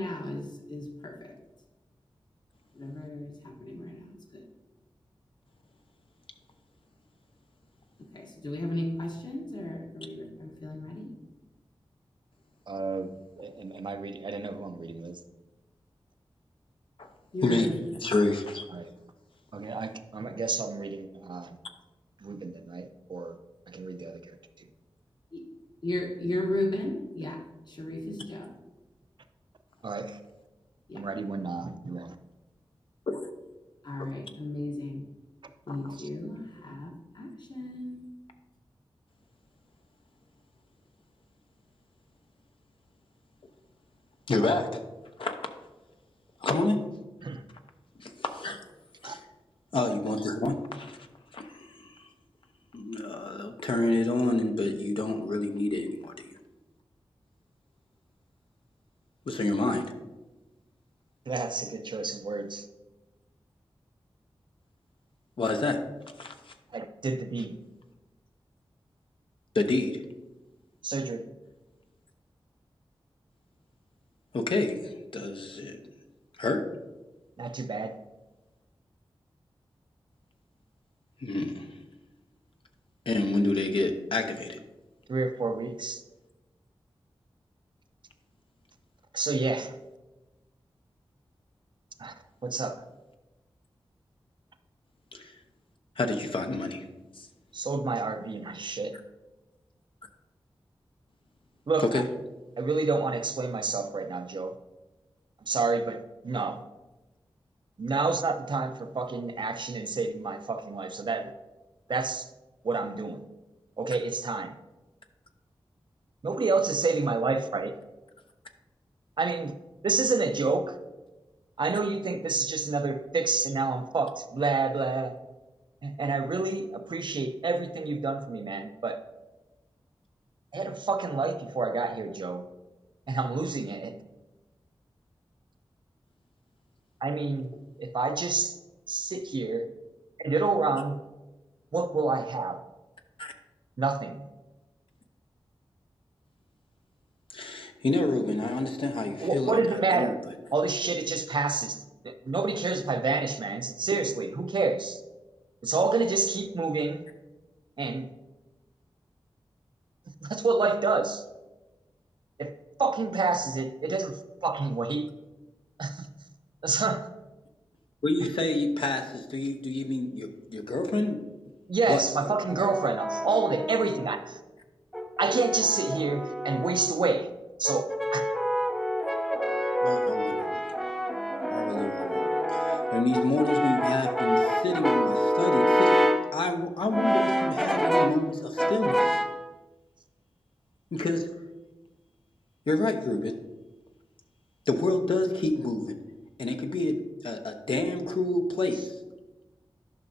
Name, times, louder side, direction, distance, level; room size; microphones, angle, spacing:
voice 1, 0.0-1.3 2.7-4.4 8.1-11.1 17.3-17.9 25.3-25.4 25.8-27.4 27.7-28.5 30.9-31.0 33.8-35.0 35.7-38.1, left 1 dB, 50° left, 1.1 m, -35 dB
voice 2, 12.7-15.2 18.7-18.9 19.5-21.6 22.2-23.4 23.7-24.7 29.8-30.2 31.0-32.1 47.2-47.4 49.0-49.2 61.3-62.7 66.7-67.6 70.8-71.3 77.4-78.0 85.1-86.0 89.1-89.8 92.0-92.1 92.4-92.8 97.5-99.0 101.7-102.0 102.6-104.6 105.5-106.6 107.8-111.3 111.9-112.3 112.6-113.2 113.8-114.6 116.2-117.8 119.2-119.5 119.8-120.8 121.6-125.1 125.8-129.0 130.5-132.5 133.1-134.0 137.0-137.5 137.8-138.6 138.9-139.7 140.2-141.0 141.7-142.6 143.8-144.2 149.2-150.2 150.5-155.0 155.6-157.0 157.8-158.1 160.2-161.2 162.4-162.5 162.8-165.1 165.8-166.1 166.6-167.1 168.2-168.3 171.7-174.4 175.2-177.3 177.6-178.3, right 4 dB, 55° right, 0.6 m, -29 dB
voice 3, 18.0-18.6 33.1-33.2 35.7-35.8 44.3-44.8 45.2-45.3 46.4-46.8 48.0-48.7 49.0-49.3 49.7-51.0 51.3-52.0 52.7-56.3 59.3-59.9 65.4-65.8 66.2-66.5 69.5-70.0 74.3-75.8 76.4-76.6 81.2-81.7 83.1-84.6 95.1-95.3 96.0-96.9 97.1-97.3 101.8-102.0 143.2-143.3 147.3-150.1 168.0-171.2 171.9-172.0 179.8-180.6 181.5-186.0 186.3-189.2 190.9-191.3 192.7-193.4 194.7-196.0 196.4-198.9, left 2 dB, 65° left, 0.8 m, -28 dB
Brass instrument, 172.2-174.2 174.9-177.0 177.7-186.3 186.9-188.3 188.6-189.4, equal, ahead, 0.4 m, -27 dB
11.0 x 5.8 x 2.7 m
wide cardioid pair, 85°, 9 cm